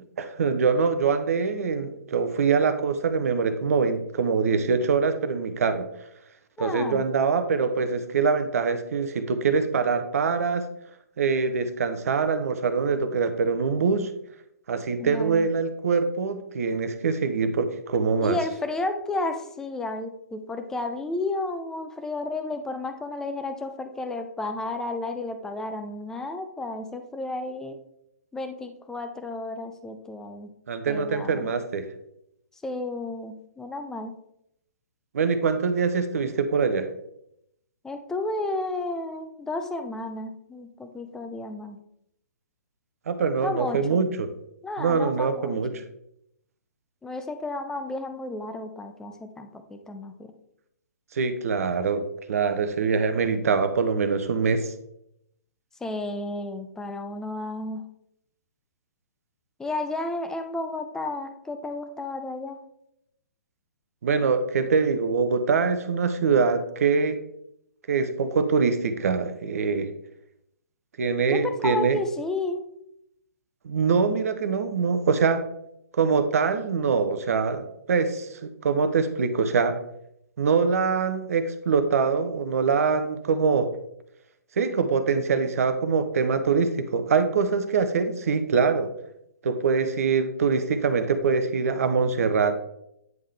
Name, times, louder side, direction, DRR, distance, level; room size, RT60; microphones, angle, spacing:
voice 1, 0.2-5.9 6.6-10.7 11.2-14.1 14.7-18.4 30.7-31.8 35.1-36.9 43.1-44.3 44.8-45.7 51.1-54.7 64.0-67.2 67.9-69.9 71.0-72.0 73.6-75.4 75.9-79.8 80.4-83.7 84.6-88.9 89.4-92.6, right 5 dB, 60° right, 10 dB, 0.7 m, -24 dB
voice 2, 6.6-7.1 15.0-15.5 18.2-27.8 28.3-30.5 30.8-31.5 32.6-34.2 37.8-41.8 43.4-44.1 44.6-45.8 47.0-50.3 55.8-57.9 59.6-62.6 71.3-72.6, left 2 dB, 5° left, 7 dB, 0.5 m, -32 dB
9.1 x 3.6 x 3.3 m, 0.79 s
figure-of-eight pair, 130°, 9 cm